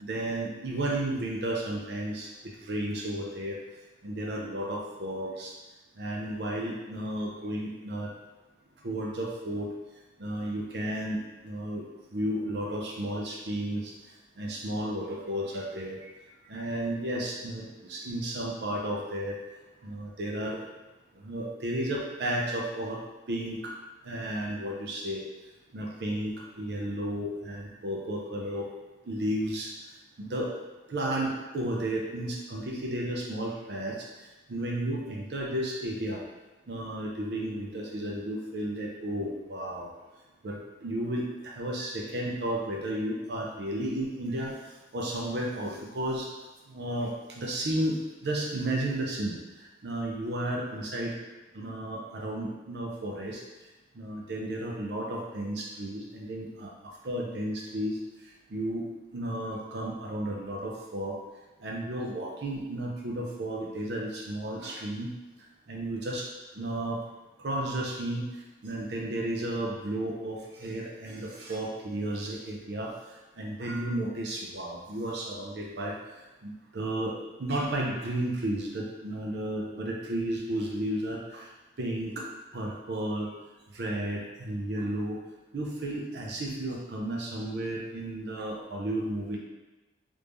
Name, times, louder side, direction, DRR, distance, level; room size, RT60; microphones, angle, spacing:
voice 1, 0.0-3.6 4.0-5.5 6.0-8.1 8.8-9.7 10.2-16.1 16.4-19.4 19.8-20.6 21.1-23.0 23.3-23.8 24.0-25.2 25.7-28.7 29.0-29.8 30.2-30.6 30.9-36.2 36.7-39.9 40.4-46.3 46.7-51.2 51.5-53.4 53.9-61.2 61.6-65.1 65.7-67.0 67.4-81.5 81.8-83.3 83.7-85.2 85.5-89.4, right 1 dB, 60° right, -1 dB, 0.5 m, -33 dB
3.3 x 2.6 x 3.4 m, 1.1 s
head